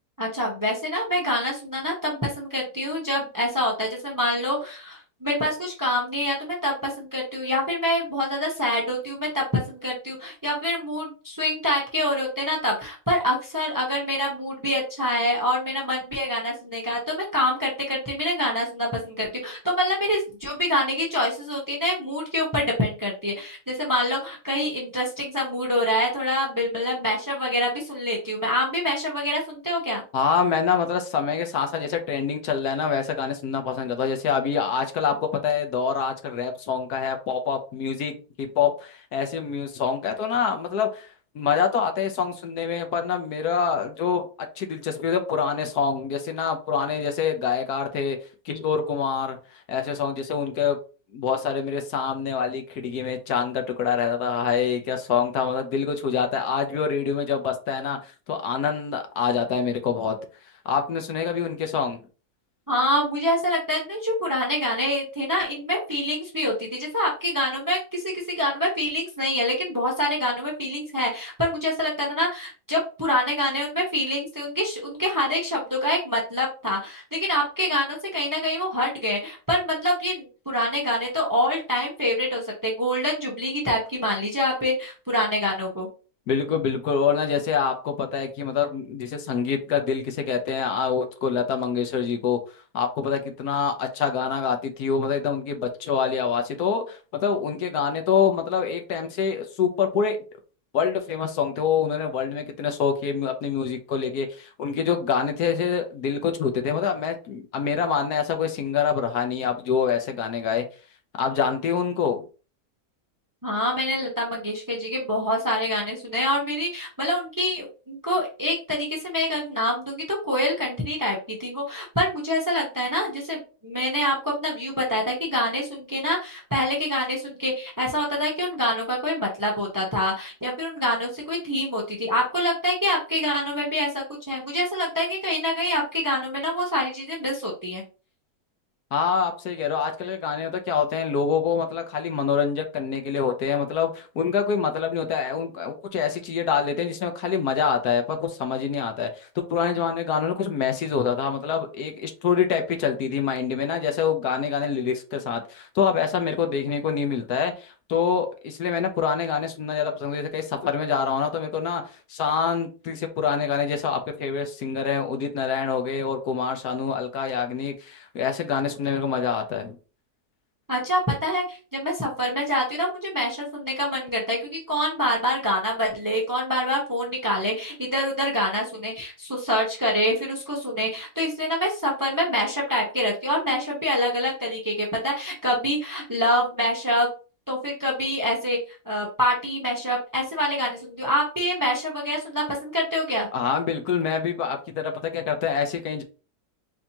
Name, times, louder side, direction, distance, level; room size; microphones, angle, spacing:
voice 1, 0.2-30.0 62.7-85.9 113.4-137.8 170.7-187.1 187.5-188.6 188.8-193.3, left 1 dB, 15° right, 0.7 m, -26 dB
voice 2, 30.1-38.1 38.4-41.1 41.3-44.3 44.6-48.2 48.4-49.4 49.7-50.8 51.1-60.2 60.6-62.0 86.3-92.4 92.7-100.2 100.7-110.6 111.2-112.3 138.9-161.8 162.1-169.8 193.3-196.0, left 7 dB, 80° left, 1.3 m, -25 dB
4.3 x 2.8 x 2.8 m
omnidirectional pair, 1.7 m